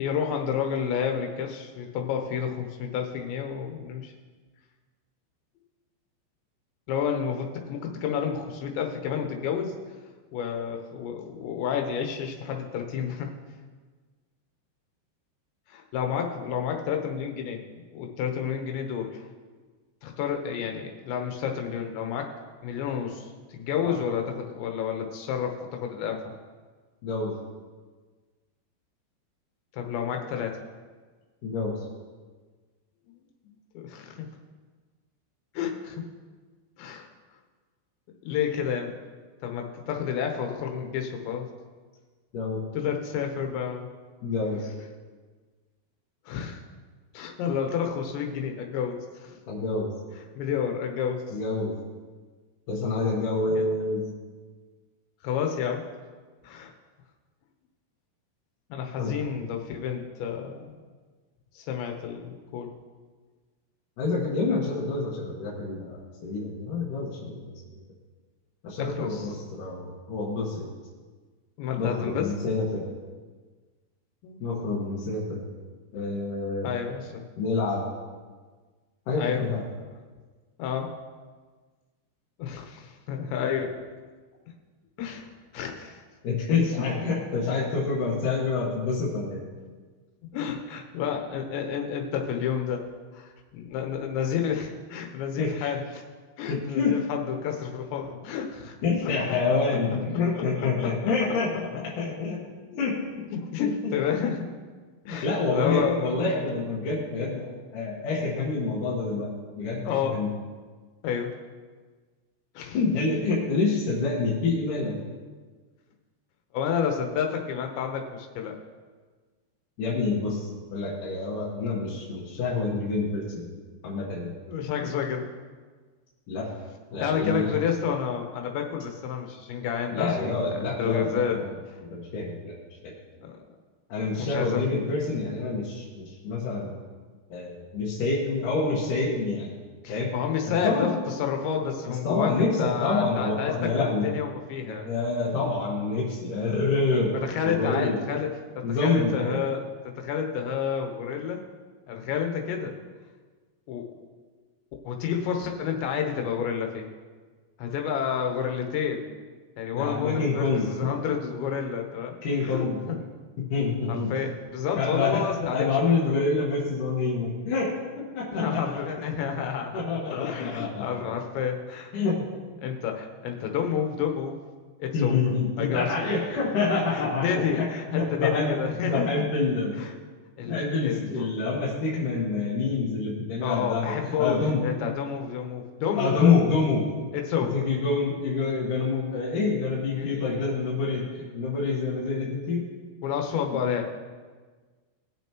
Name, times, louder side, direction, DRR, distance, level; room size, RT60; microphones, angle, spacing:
voice 1, 0.0-4.1 6.9-9.7 10.3-13.3 15.7-17.6 17.9-19.3 20.0-22.3 22.6-26.3 29.7-30.6 33.1-33.2 33.7-34.3 35.5-36.0 36.8-37.1 38.2-39.0 39.4-41.5 42.7-43.9 46.3-46.6 47.1-49.4 50.4-51.3 53.5-53.7 55.2-55.9 56.4-56.7 58.7-60.7 61.5-62.7 68.8-69.3 71.6-72.3 74.2-74.4 76.6-77.2 79.2-79.5 80.6-80.9 82.4-83.8 85.0-85.3 85.5-86.0 90.3-96.0 96.4-99.3 99.7-99.8 100.3-101.8 103.3-104.5 105.1-106.1 109.9-110.1 111.0-111.3 112.6-112.8 116.5-118.5 124.5-125.3 127.0-131.4 133.2-133.4 134.2-134.8 139.8-144.9 147.2-148.3 148.6-151.4 151.9-152.8 153.7-153.9 154.8-156.9 157.6-159.1 159.6-162.1 162.4-163.0 163.9-165.8 166.1-166.2 168.3-171.9 172.6-174.4 174.8-176.1 176.9-179.2 179.8-179.9 180.4-181.3 183.4-186.5 187.1-187.6 189.9-190.4 193.0-194.0, left 8 dB, 80° left, 3 dB, 3.3 m, -30 dB
voice 2, 27.0-27.3 31.4-31.8 42.3-42.6 44.2-44.7 49.5-49.9 51.3-51.7 52.7-54.1 59.0-59.1 64.0-67.8 68.6-70.6 71.8-72.8 74.4-75.4 75.9-76.7 77.4-77.9 79.1-79.6 86.2-89.4 95.4-95.7 96.5-96.9 98.8-102.4 102.7-103.0 105.1-110.3 112.7-115.0 119.8-123.5 123.8-124.3 126.3-126.5 126.9-127.5 129.9-131.5 131.9-132.6 133.9-136.7 137.3-139.5 139.9-140.1 140.6-140.9 142.0-144.1 144.7-147.1 147.4-148.0 148.6-149.4 159.7-160.7 162.2-162.9 163.4-164.1 164.8-165.3 165.5-167.7 168.0-168.8 169.7-171.1 171.9-172.2 174.9-178.5 178.8-179.7 180.5-183.9 184.2-184.6 186.0-186.8 187.5-192.7, left 4 dB, 60° left, -6 dB, 2.5 m, -27 dB
19.5 x 7.0 x 3.0 m, 1.4 s
omnidirectional pair, 5.2 m